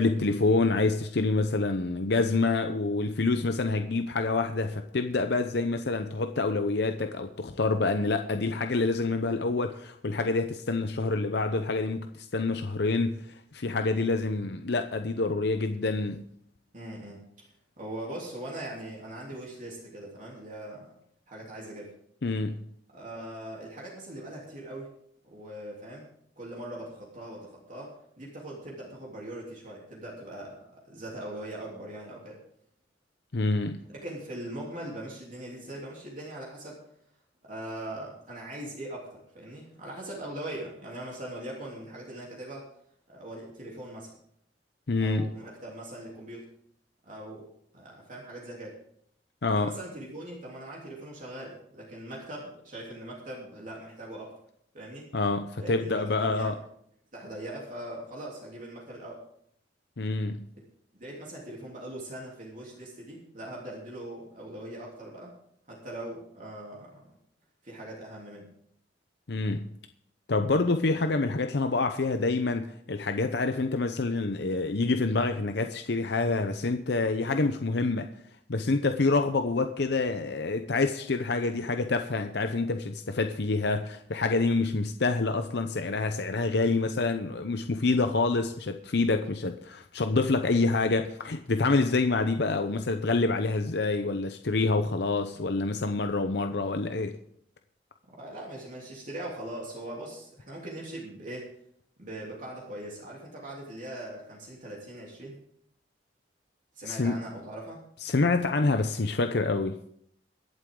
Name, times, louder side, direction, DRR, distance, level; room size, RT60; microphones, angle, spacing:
voice 1, 0.0-16.3 22.2-22.6 33.3-33.9 44.9-45.3 49.4-49.8 55.1-56.5 60.0-60.5 69.3-69.7 70.3-78.1 78.5-97.2 106.9-107.2 108.0-109.8, left 3 dB, 65° left, 7 dB, 0.7 m, -27 dB
voice 2, 16.7-17.2 17.8-21.0 21.3-21.9 22.9-24.9 25.3-26.1 26.4-27.9 28.2-30.6 30.9-32.4 33.9-36.8 37.4-42.7 43.1-44.1 45.0-46.5 47.0-47.5 47.7-48.8 49.6-54.3 54.7-55.1 55.6-56.6 57.1-59.2 60.9-65.3 65.7-67.0 67.6-68.5 98.1-101.5 102.0-105.4 106.8-107.8, right 1 dB, 45° right, -4 dB, 3.3 m, -41 dB
23.5 x 8.1 x 3.8 m, 0.69 s
head